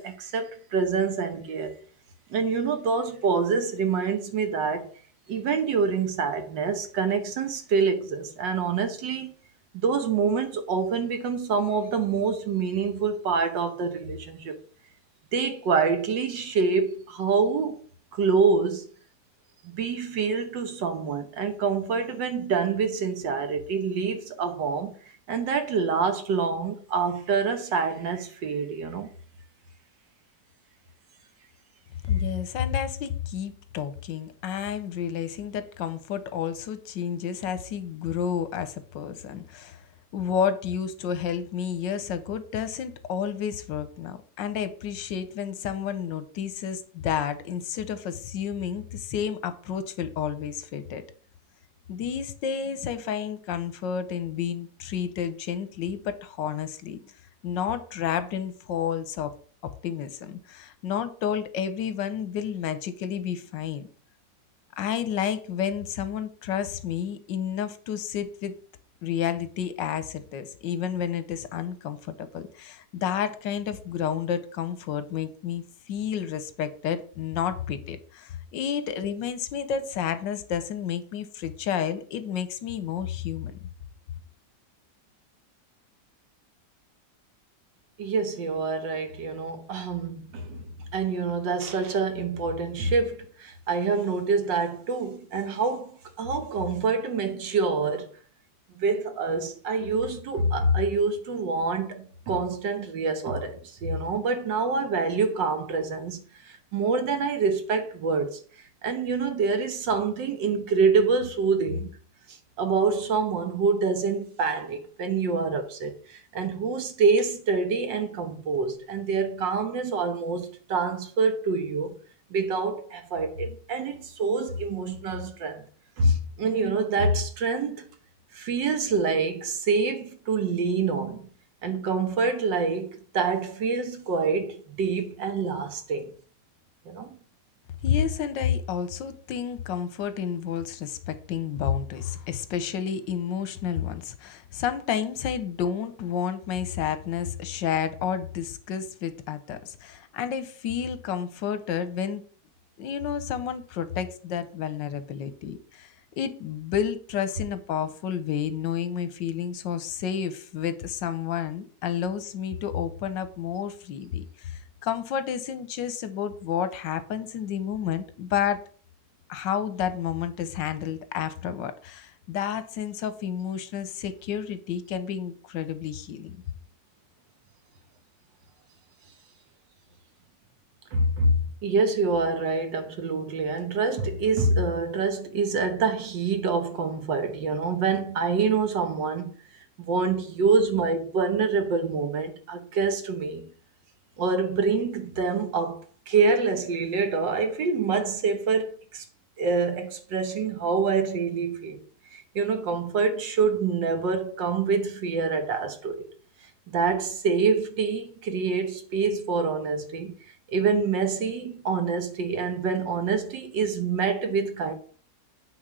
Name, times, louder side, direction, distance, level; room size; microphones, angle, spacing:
voice 1, 0.0-1.8 2.3-4.9 5.3-9.3 9.7-14.6 15.3-17.8 18.1-18.9 19.6-24.9 25.3-29.1 88.0-98.1 98.7-106.2 106.4-108.4 108.8-111.9 112.3-121.9 122.3-125.6 126.0-127.9 128.3-131.3 131.6-136.1 136.9-137.2 180.9-189.3 189.8-193.5 194.2-199.0 199.4-201.8 202.1-206.1 206.7-210.1 210.5-214.7, right 4 dB, 85° right, 1.8 m, -26 dB
voice 2, 32.1-39.8 40.1-51.0 51.9-57.0 57.4-59.4 59.6-63.9 64.8-68.5 69.0-83.7 137.8-152.2 152.8-168.6 169.3-176.4, left 8 dB, 85° left, 1.4 m, -30 dB
8.5 x 3.7 x 6.1 m
omnidirectional pair, 1.9 m